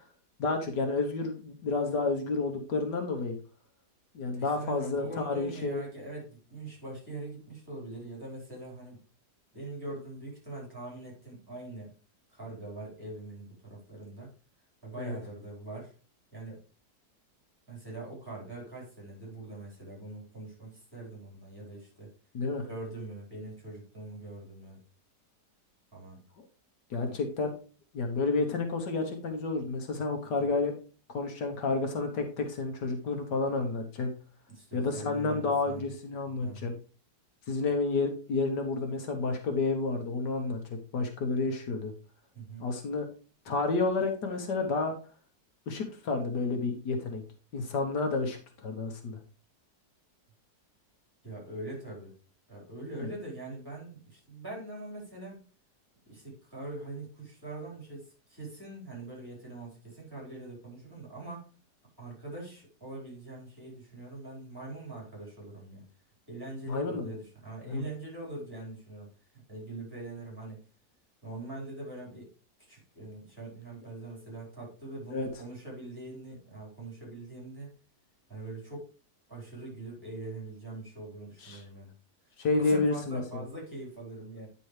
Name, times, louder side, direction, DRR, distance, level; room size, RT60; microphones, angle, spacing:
voice 1, 0.4-3.3 4.2-5.8 15.0-15.2 22.3-22.7 26.9-27.5 27.9-30.7 31.1-34.1 34.7-36.7 37.5-40.6 40.9-41.9 42.6-43.1 43.5-44.9 45.7-47.2 47.5-49.2 53.0-53.1 66.7-67.1 67.7-67.8 75.1-75.3 81.4-81.6 82.4-83.4, left 3 dB, 75° left, 4 dB, 1.8 m, -30 dB
voice 2, 4.3-9.0 9.5-11.9 12.3-14.3 14.8-15.9 16.3-16.6 17.7-22.1 22.6-24.8 25.9-26.2 30.5-30.7 34.5-35.8 36.4-36.7 42.3-42.7 51.2-52.1 52.5-55.4 56.1-61.5 62.0-65.9 66.3-70.6 71.2-72.3 72.6-77.7 78.3-78.9 79.3-81.9 82.6-84.5, right 2 dB, 10° right, -3 dB, 4.5 m, -43 dB
9.2 x 6.1 x 3.3 m, 0.36 s
omnidirectional pair, 1.8 m